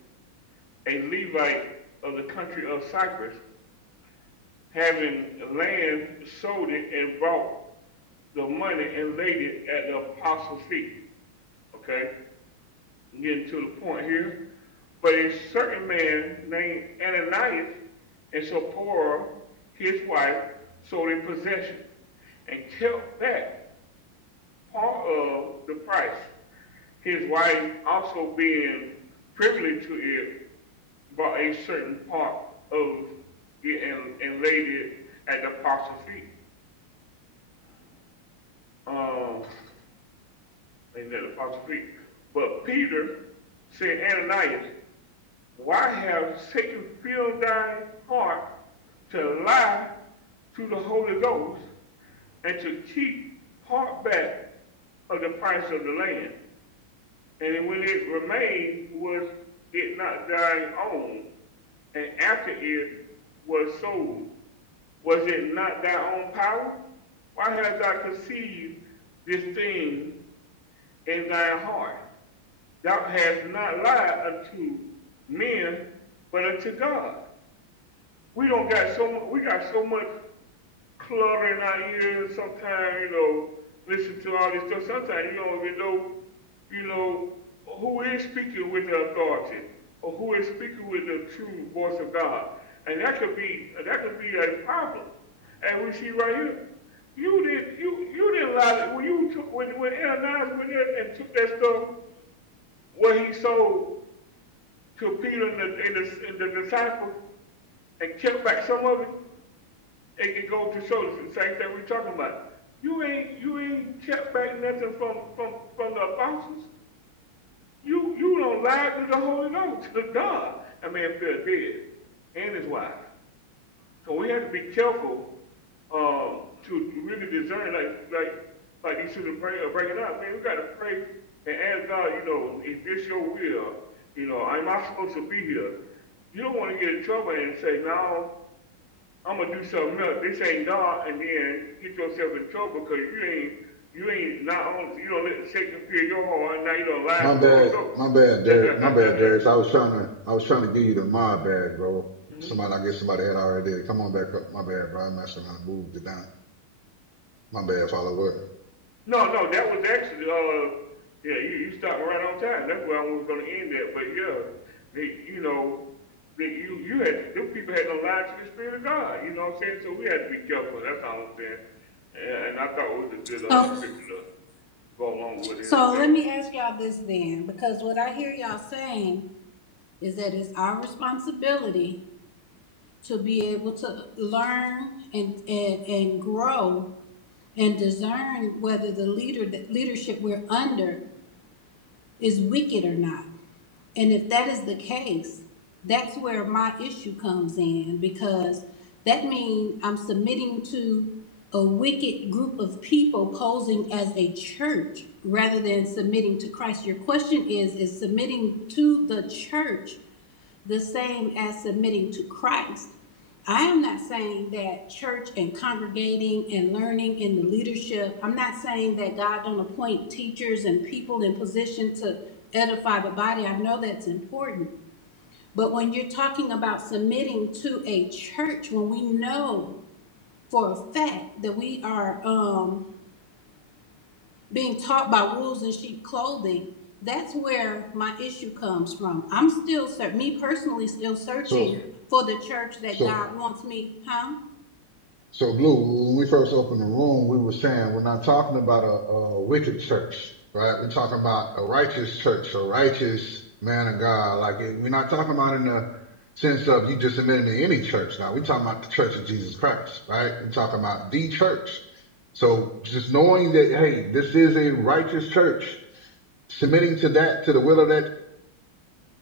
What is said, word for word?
a Levite of the country of Cyprus, having land, sold it and brought the money and laid it at the apostles' feet. Okay? Getting to the point here. But a certain man named Ananias and Sapphira, his wife, sold a possession and kept back part of the price. His wife, also being privy to it, bought a certain part of it and, and laid it at the apostles' feet. Um, laid it at the apostles' feet. But Peter said, Ananias, why have Satan filled thy heart to lie to the Holy Ghost and to keep part back of the price of the land? And when it remained, was it not thy own? And after it was sold, was it not thy own power? Why hast thou conceived this thing in thy heart? Thou hast not lied unto men, but unto God. We don't got so much, we got so much clutter in our ears. Sometimes, you know, listen to all this stuff. Sometimes you don't even know, you know, who is speaking with the authority, or who is speaking with the true voice of God. And that could be that could be a problem. And we see right here, you didn't you you didn't lie when you took when when Ananias went there and took that stuff what he sold to Peter and the, and the, and the disciples and kept back some of it. It can go to show the same thing we're talking about. You ain't you ain't kept back nothing from from from the apostles. You you don't lie to the Holy Ghost, to God. That man fell dead, and his wife. So we have to be careful um, to really discern, like like like you should have bring, uh, bring it up. Man, we got to pray and ask God. You know, is this your will? You know, am I supposed to be here? You don't want to get in trouble and say, no, I'm gonna do something else. This ain't God, and then get yourself in trouble because you ain't. You ain't not on, you don't let Satan fill your heart, and now you don't lie. My bad, my bad, Derek. My bad, Derek. I was trying to, I was trying to give you the my bad, bro. Mm-hmm. Somebody, I guess somebody had already did. Come on back up. My bad, bro. I'm messing around, moved it down. My bad, follow what? No, no, that was actually, uh, yeah, you, you stopped right on time. That's where I was going to end that. But yeah, they, you know, they, you, you had, them people had no lie to the Spirit of God. You know what I'm saying? So we had to be careful. That's all I'm saying. And I thought it was a good uh, so, to go along with it. So let me ask y'all this then, because what I hear y'all saying is that it's our responsibility to be able to learn and and, and grow and discern whether the leader the leadership we're under is wicked or not. And if that is the case, that's where my issue comes in, because that means I'm submitting to a wicked group of people posing as a church rather than submitting to Christ. Your question is, is submitting to the church the same as submitting to Christ? I am not saying that church and congregating and learning in the leadership, I'm not saying that God don't appoint teachers and people in position to edify the body. I know that's important. But when you're talking about submitting to a church, when we know for a fact that we are um, being taught by wolves in sheep clothing, that's where my issue comes from. I'm still, me personally, still searching so, for the church that so, God wants me, huh? So, Blue, when we first opened the room, we were saying we're not talking about a, a wicked church, right? We're talking about a righteous church, a righteous man of God. Like, we're not talking about in the sense of you just admitting to any church. Now, we're talking about the Church of Jesus Christ, right? We're talking about the church. So just knowing that, hey, this is a righteous church, submitting to that, to the will of that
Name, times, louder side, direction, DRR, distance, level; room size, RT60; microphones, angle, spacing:
voice 1, 0.9-1.6 2.0-3.4 4.7-7.5 8.3-10.9 11.8-12.1 13.1-14.3 15.0-17.7 18.3-19.3 19.8-20.5 20.9-21.8 22.5-23.4 24.7-26.3 27.0-28.9 29.4-30.3 31.1-32.3 32.7-33.0 33.6-36.2 38.9-39.6 40.9-42.0 42.3-43.1 43.7-44.7 45.6-48.4 49.1-49.9 50.5-51.6 52.4-53.2 53.7-54.3 55.1-56.3 57.4-59.3 59.7-61.2 61.9-63.0 63.4-64.3 65.0-66.7 67.4-68.7 69.3-70.1 71.1-72.0 72.8-74.9 75.3-75.8 76.3-77.2 78.4-80.1 81.0-83.4 83.9-86.0 86.7-87.2 87.7-89.6 90.0-95.0 95.5-96.6 97.2-101.9 102.9-103.8 105.0-107.1 108.0-109.2 110.2-112.3 112.8-116.6 117.8-121.8 122.3-123.0 124.0-125.2 125.9-128.4 128.8-131.0 131.5-133.7 134.2-135.7 136.3-138.2 139.2-143.5 143.9-147.9 148.5-149.3 152.3-152.6 159.1-160.7 161.2-165.8 166.4-171.6 172.1-173.7 174.1-174.2 175.0-176.1, left 2 dB, 65° left, 2 dB, 3.3 m, -27 dB
voice 2, 147.2-152.0 152.4-156.2 157.5-158.4 241.4-241.7 242.9-243.1 245.3-255.8 256.4-261.8 262.3-266.1 266.5-268.1, right 1 dB, 45° right, 3 dB, 0.7 m, -22 dB
voice 3, 173.5-173.9 175.4-179.2 180.0-182.0 183.0-186.9 187.6-191.0 192.2-193.2 194.0-195.3 195.8-198.6 199.1-201.1 201.5-204.9 205.2-210.0 210.7-212.8 213.5-222.2 222.5-224.7 225.5-229.7 230.5-232.8 234.5-236.7 237.0-241.8 242.1-244.4, left 5 dB, 85° left, 7 dB, 2.4 m, -25 dB
21.5 x 17.5 x 3.4 m, 0.79 s
omnidirectional pair, 2.3 m